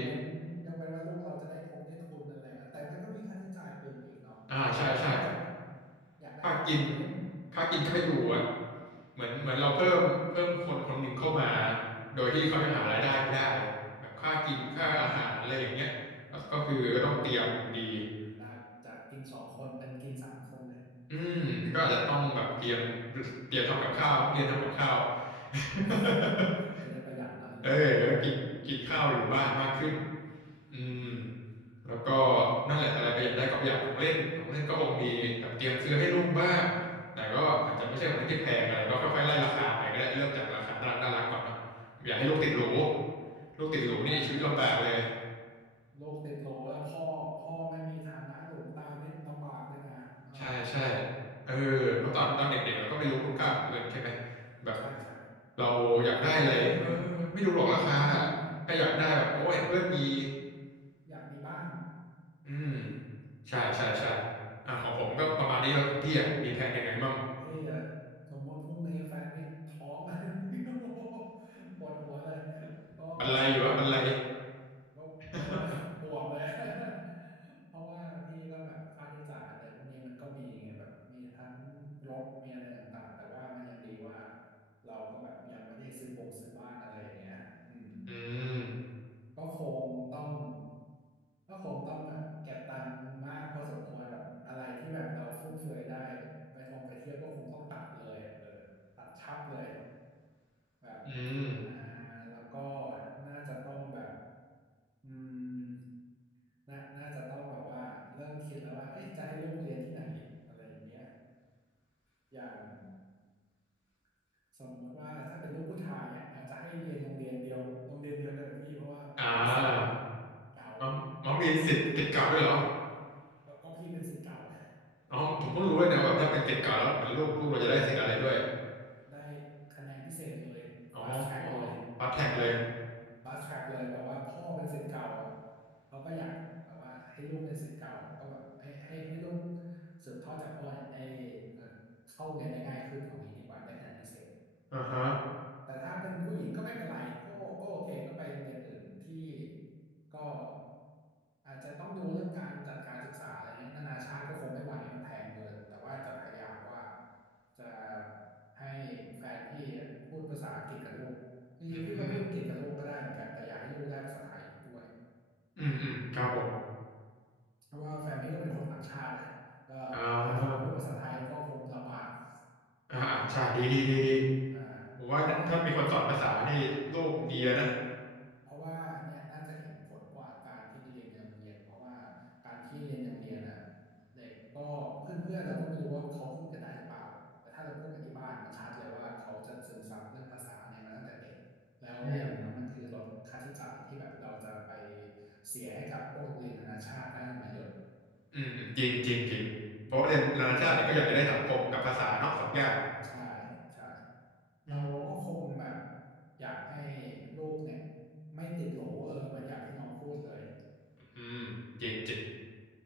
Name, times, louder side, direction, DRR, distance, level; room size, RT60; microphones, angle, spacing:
voice 1, 0.0-5.5 6.2-7.4 7.7-8.0 12.6-12.8 14.5-14.9 18.4-20.8 25.8-28.2 37.5-37.6 44.0-44.5 45.9-50.7 54.7-55.3 55.9-56.9 57.9-59.1 59.3-59.5 61.0-61.8 66.4-66.8 67.2-68.0 68.3-73.5 75.0-84.4 84.8-88.1 89.4-90.7 91.5-98.7 99.0-99.8 100.8-101.1 101.6-104.2 105.0-105.9 106.7-111.1 112.3-112.9 114.6-119.7 120.6-120.9 121.6-122.1 123.5-124.7 129.1-132.5 133.2-135.4 135.9-141.8 142.1-144.3 145.7-149.6 150.1-150.6 151.4-157.0 157.6-158.2 158.5-161.2 161.6-165.0 167.7-169.4 169.7-172.2 174.5-175.7 178.5-183.6 184.1-191.3 191.8-197.8 199.9-200.0 203.0-204.0 204.7-205.8 206.4-207.9 208.3-210.6, equal, 20° right, -5 dB, 0.4 m, -43 dB
voice 2, 4.5-5.3 6.4-7.0 7.5-8.4 9.2-11.8 12.1-13.7 14.0-15.9 16.3-18.0 21.1-26.1 27.6-30.0 30.7-31.3 31.8-36.8 37.1-41.5 42.0-42.9 43.6-45.1 50.3-51.0 51.4-54.4 54.6-54.7 55.6-58.2 58.7-60.3 62.4-62.9 63.5-64.2 64.6-67.2 73.2-74.1 75.3-75.6 88.1-88.7 101.0-101.6 119.2-119.8 120.8-121.8 122.1-122.6 125.1-128.4 130.9-131.6 132.0-132.5 144.7-145.2 162.0-162.2 165.6-166.5 169.9-170.5 172.9-174.2 175.0-177.7 192.0-192.2 198.3-199.5 199.9-202.8 204.7-204.9 211.2-211.5 211.8-212.1, equal, 75° left, -6 dB, 0.7 m, -30 dB
2.7 x 2.0 x 2.4 m, 1.5 s
head